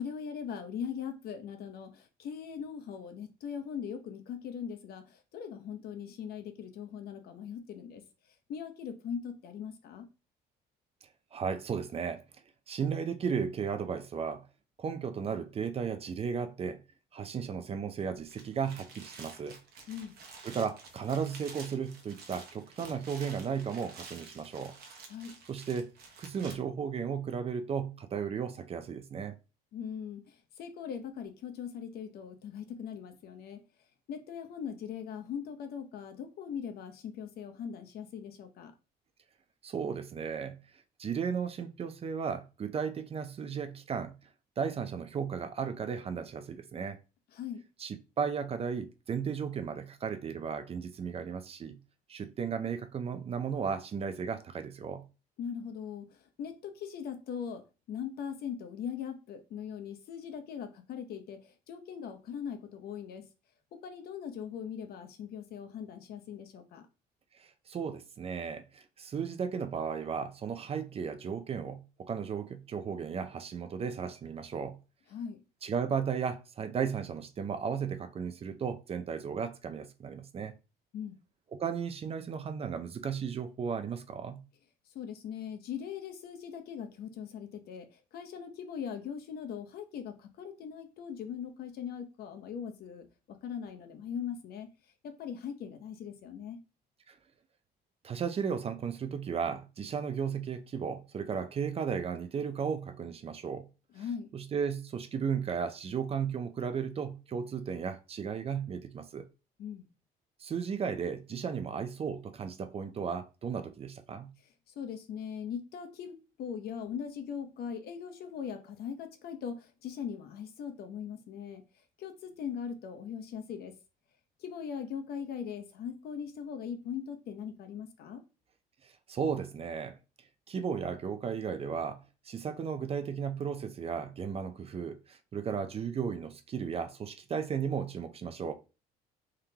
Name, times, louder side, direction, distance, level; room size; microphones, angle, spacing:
voice 1, 0.0-8.0 8.5-10.1 19.9-20.1 25.1-25.4 29.7-30.2 30.6-33.6 34.1-38.7 47.3-47.6 55.4-56.1 56.4-57.6 57.9-63.2 63.8-66.9 75.1-75.4 80.9-81.2 84.9-94.7 95.0-96.6 103.9-104.3 109.6-109.9 114.8-121.6 122.0-123.7 124.4-128.2, left 7 dB, 65° left, 0.8 m, -40 dB
voice 2, 11.3-12.2 12.7-14.5 14.8-16.8 17.1-19.6 20.4-24.7 25.5-25.9 26.2-29.4 39.6-40.6 41.0-44.2 44.6-47.0 47.8-51.8 52.1-55.0 67.4-74.8 75.6-80.5 81.5-84.4 97.1-97.2 98.0-103.7 104.3-109.2 110.4-114.3 129.1-130.0 130.5-138.5, right 6 dB, 35° right, 0.5 m, -35 dB
sound 1, 18.3-26.5, right 4 dB, 65° right, 1.0 m, -50 dB
3.6 x 3.3 x 2.9 m
cardioid pair, 110°, 17 cm